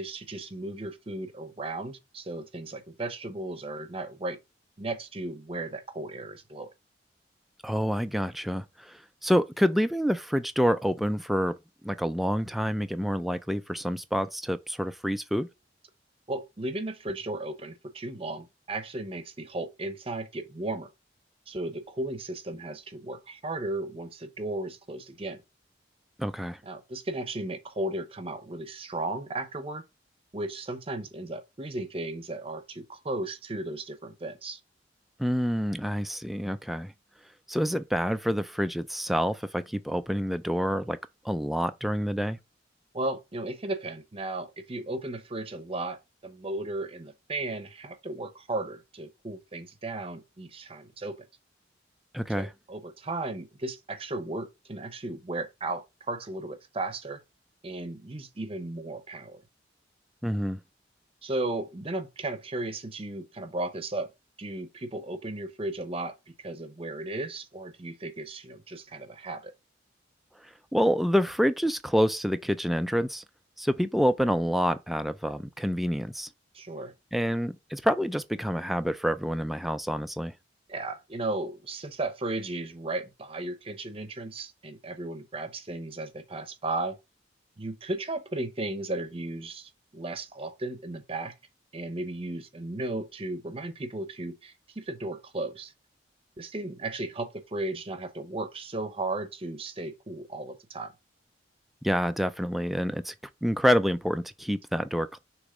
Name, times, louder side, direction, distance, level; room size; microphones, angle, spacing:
voice 1, 0.0-4.4 4.8-6.7 16.3-20.9 21.5-25.4 26.6-29.8 30.3-34.6 42.9-46.0 46.2-51.1 52.4-57.2 57.6-59.4 61.2-64.1 64.4-69.5 76.5-76.9 80.7-87.0 87.6-91.3 91.7-95.7 96.4-100.9, right 2 dB, 30° right, 0.7 m, -35 dB
voice 2, 7.6-11.5 11.8-15.5 26.2-26.6 35.2-36.9 37.5-41.0 41.2-42.4 52.1-52.5 60.2-60.6 70.7-73.2 73.6-76.3 77.1-80.3 101.8-103.1 103.4-105.2, equal, ahead, 0.3 m, -27 dB
6.6 x 3.1 x 4.9 m
head